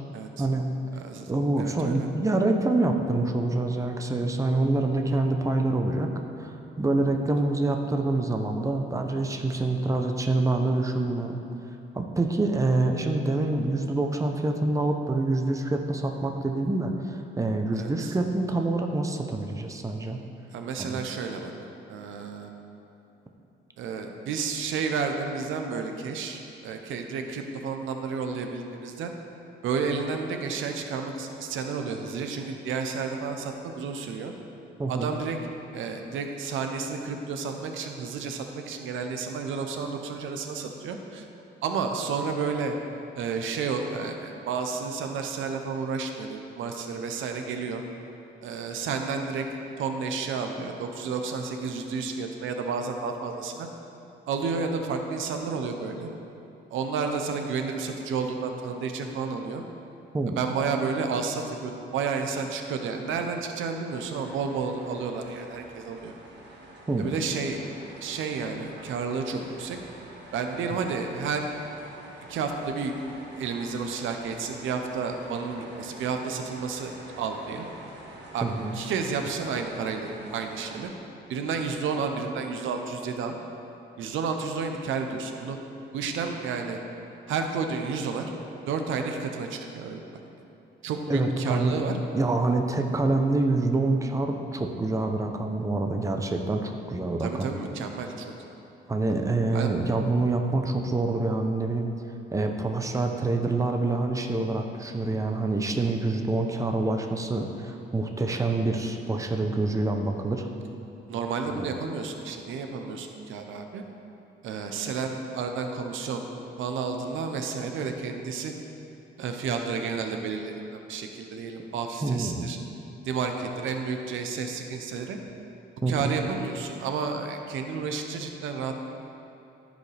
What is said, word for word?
Evet. Hani bu Evet, öyle. son ya reklam yaptırmış olacağız ya kısacası. Hani onların da kendi payları olacak. Böyle reklamımızı yaptırdığımız zaman da bence hiç kimsenin itiraz edeceğini ben de düşünmüyorum. Abi peki eee, şimdi demin yüzde doksan fiyatını alıp böyle yüzde yüz fiyatına satmak dediğin de eee yüzde yüz Evet. fiyatını tam olarak nasıl satabileceğiz sence? Ha, Hani mesela şöyle bak. Ee, e, biz şey verdiğimizden böyle cash, e, ke- direkt kripto falan adamları yollayabildiğimizden böyle elinden direkt eşya çıkarmak is- isteyenler oluyor hızlıca. Çünkü diğer sitelerde falan satmak uzun sürüyor. hı hı, Adam direkt e, direkt saniyesini kriptoya satmak için, hızlıca satmak için genelde insanlar yüzde doksan doksan üç arasında satıyor. Ama sonra böyle e, şey o- yani bazı insanlar sitelerle falan uğraşmıyor. Kumar siteleri vesaire geliyor. E, senden direkt tonla eşya alıyor. dokuz yüz doksan sekiz yüzde yüz fiyatına ya da bazen daha fazlasına alıyor ya da farklı insanlar oluyor böyle. Onlar da sana güvenilir bir satıcı olduğundan tanıdığı için falan alıyor. E, hı. Ben bayağı böyle al sat yapıyordum. Bayağı insan çıkıyordu yani. Nereden çıkacağını bilmiyorsun ama bol bol alıyorlar yani. Herkes alıyor. E bir Hı. de şey, şey yani karlılığı çok yüksek. Ben diyelim hadi her iki haftada bir elimizden o silah geçsin. Bir hafta banının gitmesi, bir hafta satılması al diye. Hı Abi hı. iki kez yapsın aynı parayı, aynı işlemi. Birinden yüzde on al, birinden yüzde altı, yüzde yedi al. Yüzde on altı, yüzde on yedi kâr ediyorsun. Bunu, bu işlem yani her koyduğun yüz dolar dört ayda iki katına çıkıyor. Öyle bak. Çok büyük bir Evet hani karlılığı var. ya hani tek kalemde yüzde on kar çok güzel bir rakam bu arada, gerçekten çok güzel bir Tabii rakam. tabii mükemmel çok. Hani Ben eee, ya bunu yapmak çok zordur yani, ne bileyim eee, profesyonel traderlar bile hani şey olarak düşünür yani, hani işlemin yüzde on kâra ulaşması muhteşem bir başarı gözüyle bakılır. Normalde bunu yapamıyorsun işte. Niye yapamıyorsun bu kârı abi? Ee, Selen aradan komisyon falan aldığından vesaire ve de kendisi e, fiyatları genelde belirlediğinden bir şekilde diyelim Baf Hmm. sitesidir, D-Market'tir, en büyük C S skin siteleri bu Hı kârı hı. yapamıyorsun ama kendin uğraşınca cidden rahat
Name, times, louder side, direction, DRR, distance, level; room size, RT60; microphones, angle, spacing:
voice 1, 0.1-0.5 1.0-1.3 1.6-2.1 17.7-18.2 20.5-21.5 21.9-22.5 23.8-29.1 29.6-34.3 34.9-35.4 35.7-41.3 41.6-42.8 43.2-47.8 48.4-49.5 49.8-53.7 54.3-56.1 56.7-59.6 60.3-66.1 67.0-67.6 68.0-69.8 70.3-71.5 72.3-72.9 73.4-77.7 78.3-80.9 81.3-83.4 84.0-85.6 85.9-86.8 87.3-88.2 88.7-90.0 90.8-91.9 97.2-98.3 99.5-99.8 111.1-113.8 114.4-116.2 116.6-118.5 119.2-122.6 123.0-125.2 125.9-128.7, right 5 dB, 80° right, 5 dB, 0.7 m, -31 dB
voice 2, 1.3-6.1 6.4-11.4 11.9-20.2 20.8-21.0 34.8-35.1 60.1-60.4 66.9-67.1 78.4-78.8 91.1-91.8 92.1-97.5 98.9-101.9 102.3-110.5 111.6-111.7 122.0-122.5 125.8-126.1, right 2 dB, 15° right, 4 dB, 0.7 m, -26 dB
sound 1, 63.9-80.8, right 1 dB, 60° right, 1.6 m, -47 dB
14.5 x 5.1 x 3.4 m, 2.8 s
cardioid pair, 90°, 20 cm